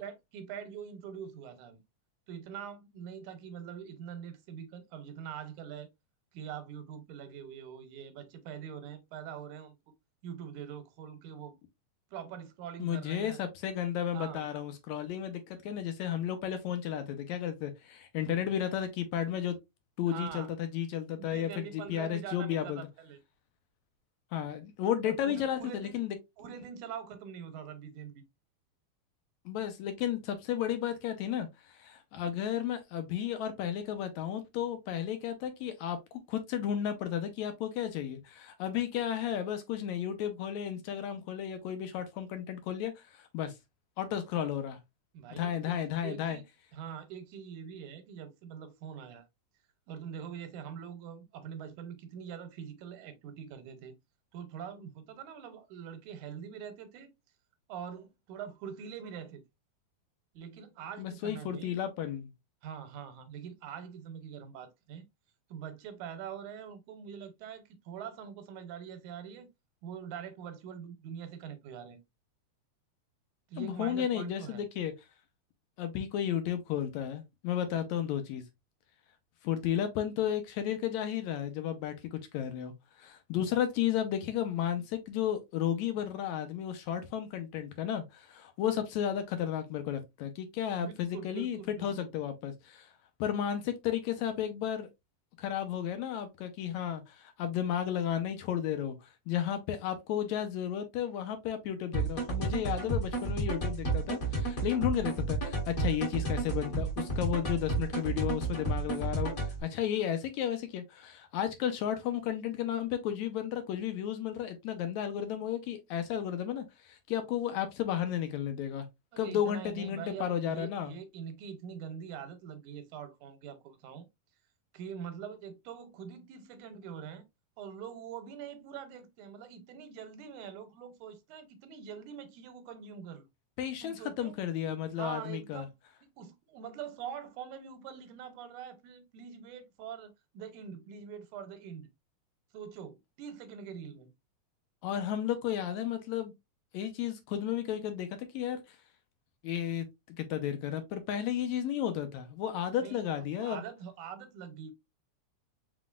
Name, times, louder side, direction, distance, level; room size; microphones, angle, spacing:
voice 1, 0.0-1.8 2.3-5.9 6.3-9.8 10.2-11.6 12.1-13.4 14.1-14.5 18.2-18.5 20.1-20.5 21.3-23.2 25.0-26.0 26.4-28.2 45.1-46.4 46.7-49.3 49.9-54.0 54.3-57.1 57.7-59.4 60.3-61.8 62.6-65.1 65.5-69.5 69.8-72.0 73.5-74.7 90.8-92.1 119.1-124.1 124.7-127.3 127.6-133.3 133.8-134.4 135.0-135.7 136.0-141.9 142.5-144.1 152.8-153.0 153.4-154.7, right 8 dB, 80° right, 2.2 m, -44 dB
voice 2, 12.8-19.6 20.0-22.8 24.3-26.2 29.5-36.0 36.3-43.6 44.0-44.8 45.4-46.4 61.0-62.3 73.6-74.9 75.8-78.4 79.4-92.9 93.2-94.9 95.4-118.9 119.2-121.0 133.6-135.7 144.8-146.3 146.7-148.8 149.4-153.6, left 10 dB, 75° left, 1.9 m, -33 dB
sound 1, 101.9-109.6, right 3 dB, 35° left, 1.7 m, -32 dB
4.9 x 3.9 x 2.4 m
omnidirectional pair, 3.5 m